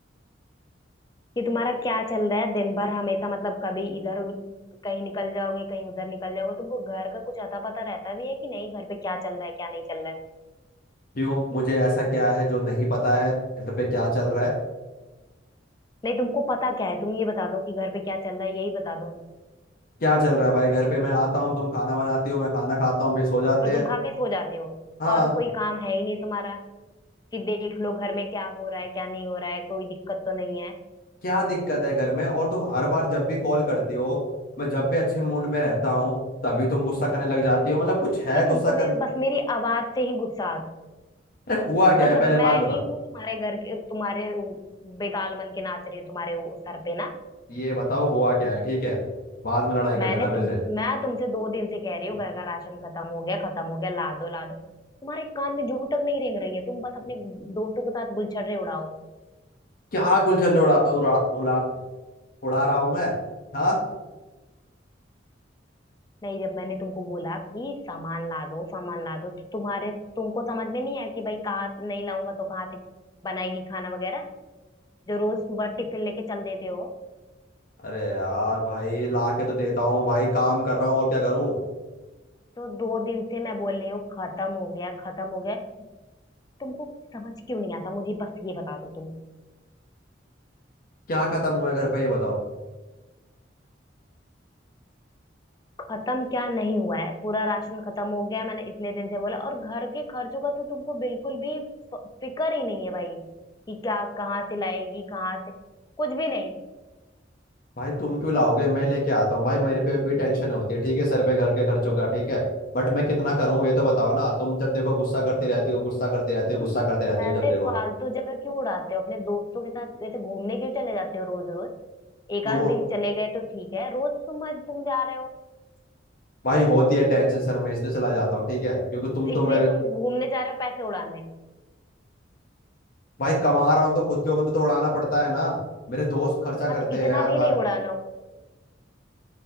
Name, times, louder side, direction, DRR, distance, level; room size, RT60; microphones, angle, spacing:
voice 1, 1.4-4.6 4.8-10.2 16.0-19.2 23.6-26.7 27.3-30.8 38.3-40.7 42.0-47.1 49.9-54.6 55.0-59.0 66.2-72.8 73.2-74.3 75.1-76.9 82.6-85.9 86.6-89.2 95.9-103.3 103.7-105.5 106.0-106.6 116.5-116.7 117.2-121.7 122.3-125.3 129.3-131.3 136.7-138.0, left 1 dB, 20° left, 6 dB, 0.4 m, -30 dB
voice 2, 11.1-14.5 20.0-23.8 25.0-25.3 31.2-34.2 34.6-36.1 36.4-39.0 41.5-42.8 47.5-49.0 49.4-50.6 59.9-61.6 62.4-63.1 63.5-63.8 77.8-81.6 91.1-92.4 107.8-112.4 112.7-117.7 122.4-122.8 126.4-129.7 133.2-135.6 135.9-137.5, equal, 50° left, -2 dB, 0.7 m, -23 dB
4.1 x 4.0 x 2.6 m, 1.2 s
head